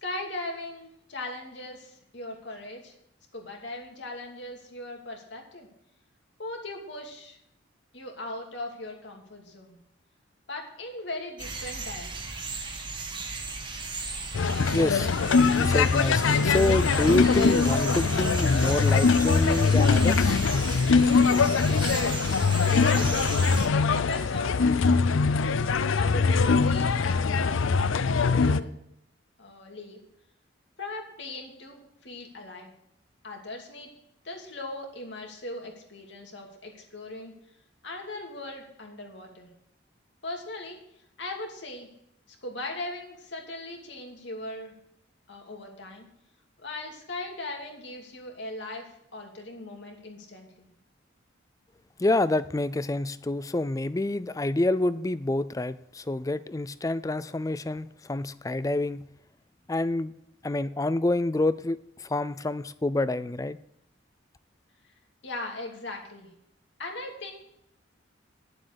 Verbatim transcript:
Skydiving challenges your courage, scuba diving challenges your perspective. Both you push you out of your comfort zone, but in very different directions. Yes. So, do you think one could be more life changing than Uh, leap from a plane to feel alive. Others need the slow, immersive experience of exploring another world underwater. Personally, I would say scuba diving certainly changes your uh, over time, while skydiving gives you a life-altering moment instantly. Yeah, that make a sense too. So maybe the ideal would be both, right? So get instant transformation from skydiving and I mean ongoing growth with, from from scuba diving, right? Yeah, exactly. And I think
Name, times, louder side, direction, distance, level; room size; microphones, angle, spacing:
voice 1, 0.0-2.9 3.3-5.7 6.4-7.4 7.9-9.8 10.5-12.5 22.8-23.3 23.6-25.1 25.9-28.7 29.4-30.0 30.8-32.7 33.2-33.9 34.2-37.3 37.8-39.5 40.2-40.8 41.2-41.9 42.3-44.7 45.3-46.1 46.6-50.7 65.2-66.3 66.8-67.3, left 2 dB, 65° left, 2.5 m, -39 dB
Birds chirping in the morning - Portland OR, 11.4-23.7, right 3 dB, 25° right, 1.4 m, -36 dB
sound 1, 14.3-28.6, left 4 dB, 80° left, 0.5 m, -22 dB
voice 2, 14.7-15.1 15.6-20.5 52.0-59.0 59.7-60.1 60.4-63.6, left 2 dB, 15° left, 0.3 m, -27 dB
11.0 x 7.5 x 6.5 m
head